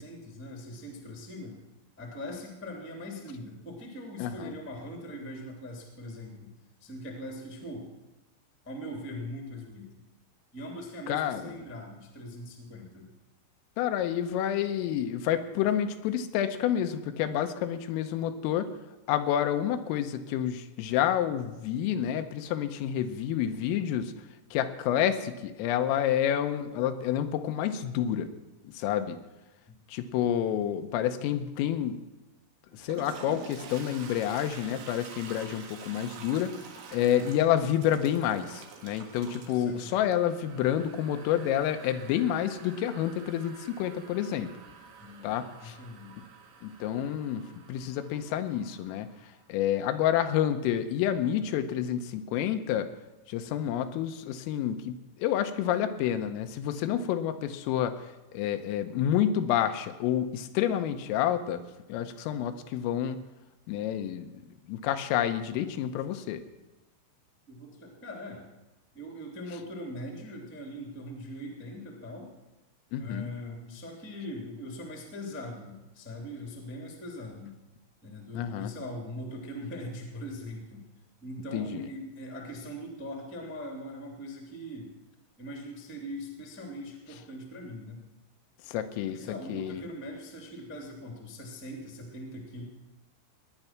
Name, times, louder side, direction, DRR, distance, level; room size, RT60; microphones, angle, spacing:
voice 1, 0.0-1.6 2.0-6.5 6.8-7.9 8.6-9.9 10.5-13.1 39.5-40.0 45.0-45.3 45.6-46.2 67.5-68.5 68.9-72.3 73.0-77.5 78.0-80.8 81.2-84.9 85.4-88.0 89.1-92.6, equal, 5° left, 1 dB, 1.0 m, -41 dB
voice 2, 4.2-4.5 11.1-11.6 13.8-18.7 19.1-24.1 24.5-28.3 28.6-29.2 29.9-32.0 32.7-36.6 36.9-44.5 45.2-45.8 46.6-49.1 49.5-52.9 53.3-58.0 58.3-61.6 61.9-63.2 63.7-64.4 64.7-66.4 72.9-73.3 78.3-78.7 81.5-81.8 88.7-89.2 89.5-89.8, left 10 dB, 90° left, 8 dB, 3.5 m, -29 dB
Toilet flush, 32.7-49.5, right 6 dB, 80° right, 4.3 m, -48 dB
19.0 x 10.0 x 5.9 m, 1.1 s
omnidirectional pair, 5.8 m